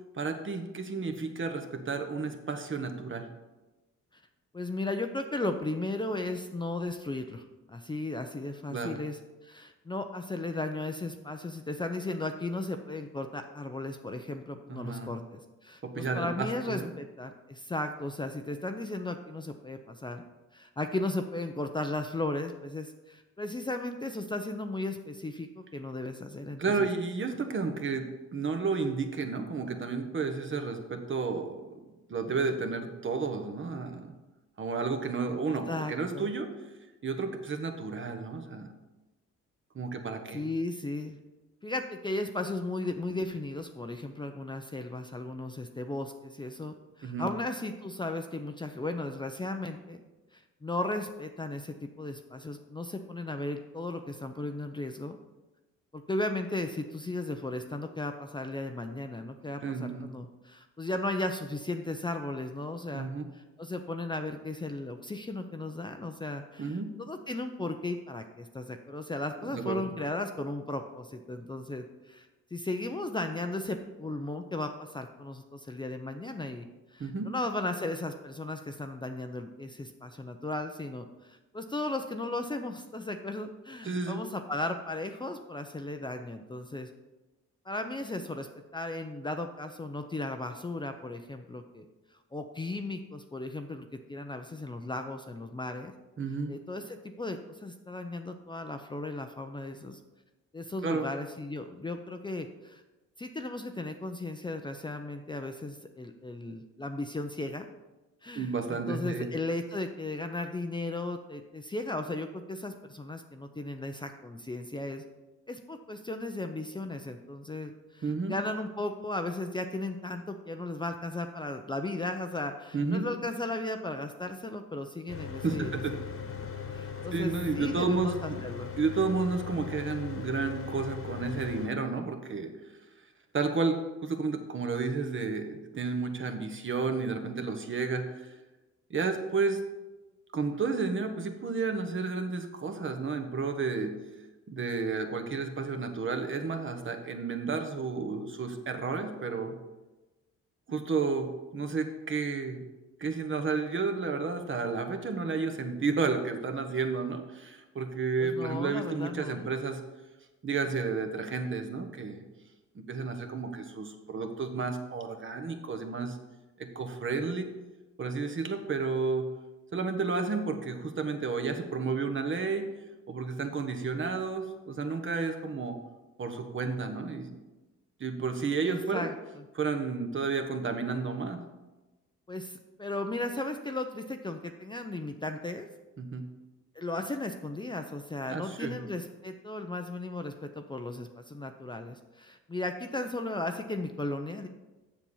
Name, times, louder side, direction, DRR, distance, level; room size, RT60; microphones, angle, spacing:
voice 1, 0.1-3.3 8.7-9.0 14.7-15.1 15.8-16.9 26.6-31.6 32.1-34.1 34.6-36.5 37.0-38.7 39.7-40.4 47.0-47.3 59.6-60.1 62.9-63.3 66.6-66.9 69.4-69.9 77.0-77.3 83.8-84.2 96.2-96.5 100.8-101.1 108.3-109.3 118.0-118.3 122.7-123.1 125.4-125.9 127.1-128.4 128.8-132.5 133.3-138.3 138.9-139.6 140.3-144.0 144.5-149.6 150.7-152.6 153.0-159.8 160.4-162.2 162.7-166.2 166.6-167.5 168.0-169.3 169.7-172.6 173.1-175.7 176.2-177.4 178.0-179.1 179.6-181.4 186.0-186.3 188.3-188.8, right 4 dB, 40° right, 6 dB, 1.2 m, -32 dB
voice 2, 4.5-20.2 20.5-26.9 35.7-36.3 40.3-41.2 41.6-50.0 50.3-55.2 55.9-76.7 76.9-86.9 87.6-91.8 92.3-95.9 96.5-100.0 100.5-102.8 103.2-107.7 108.2-115.0 115.5-125.8 126.1-126.3 126.7-128.7 158.2-159.5 178.6-179.4 182.3-185.7 186.7-194.5, left 2 dB, 15° left, 6 dB, 0.6 m, -36 dB
Mechanical fan, 125.1-131.7, left 7 dB, 45° left, 1.4 m, -39 dB
7.4 x 6.7 x 5.6 m, 1.1 s
cardioid pair, 90°, 30 cm